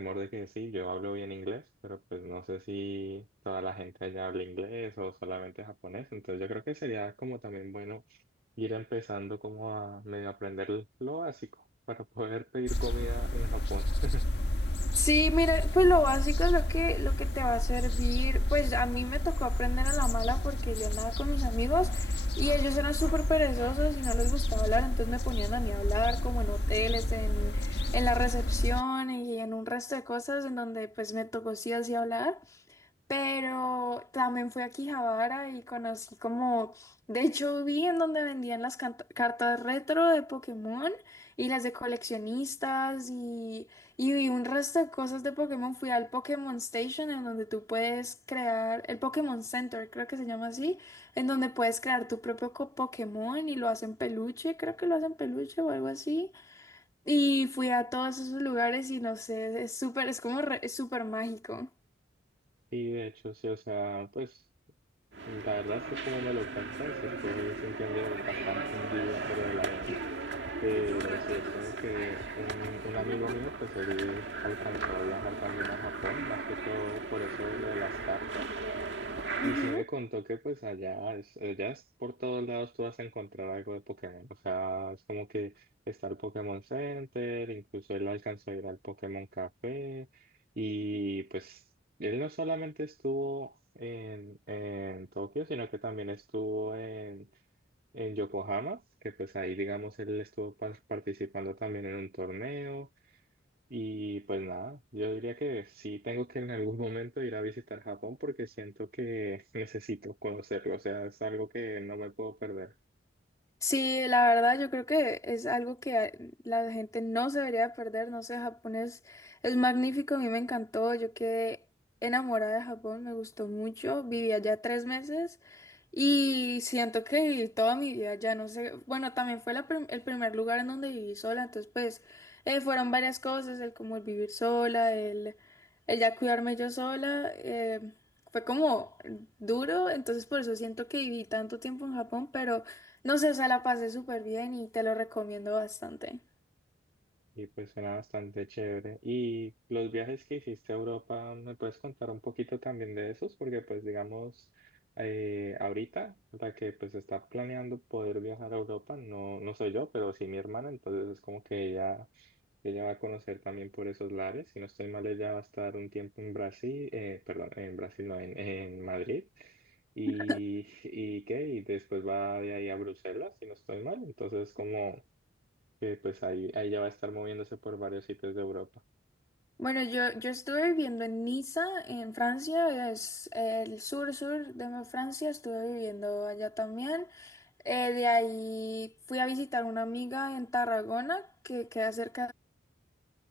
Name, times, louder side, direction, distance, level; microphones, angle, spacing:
voice 1, 0.0-8.0 8.6-11.5 11.9-14.3 62.7-64.4 65.3-70.0 70.6-78.5 79.4-90.1 90.6-91.6 92.0-97.3 97.9-102.9 103.7-112.7 147.4-154.3 155.0-162.3 162.6-169.5 170.0-175.0 175.8-178.7, right 1 dB, 50° right, 2.4 m, -36 dB
sound 1, 12.7-28.8, left 1 dB, 60° left, 1.8 m, -29 dB
voice 2, 15.0-32.4 33.1-56.8 57.1-61.7 69.9-70.0 79.4-79.8 113.6-121.6 122.0-135.4 135.9-137.9 138.3-146.2 170.1-170.4 179.6-192.3, left 1 dB, 15° left, 2.4 m, -31 dB
sound 2, 65.1-79.8, right 3 dB, 65° right, 1.9 m, -37 dB
head